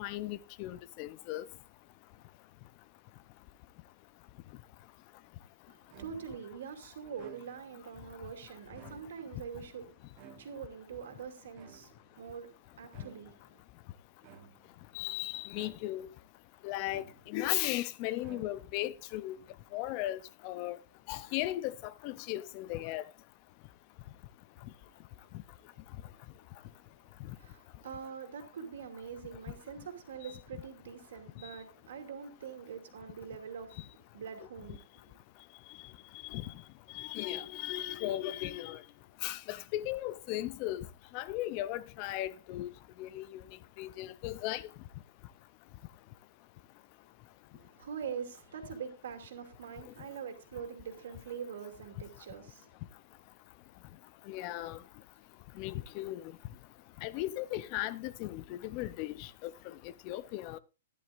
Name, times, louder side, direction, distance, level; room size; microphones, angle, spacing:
voice 1, 0.0-1.4 14.9-16.1 16.6-19.4 19.7-20.8 21.1-21.7 22.0-23.0 36.3-36.5 36.9-38.8 39.2-40.8 41.1-42.7 43.0-43.4 43.8-44.6 54.3-54.8 55.6-56.2 57.0-59.5 60.1-60.6, left 15 dB, 25° left, 0.5 m, -36 dB
voice 2, 5.7-9.9 10.4-12.5 12.8-13.6 27.3-33.9 34.1-34.8 47.5-52.7, right 7 dB, 60° right, 2.6 m, -44 dB
sound 1, 5.9-6.5 7.1-7.8 8.6-9.4 10.2-10.9 11.6-12.2 12.9-13.5 14.2-14.8 15.5-16.1 16.9-17.5 18.2-18.9, right 8 dB, 25° right, 1.4 m, -56 dB
14.5 x 11.0 x 2.5 m
hypercardioid pair, 175°, 0 cm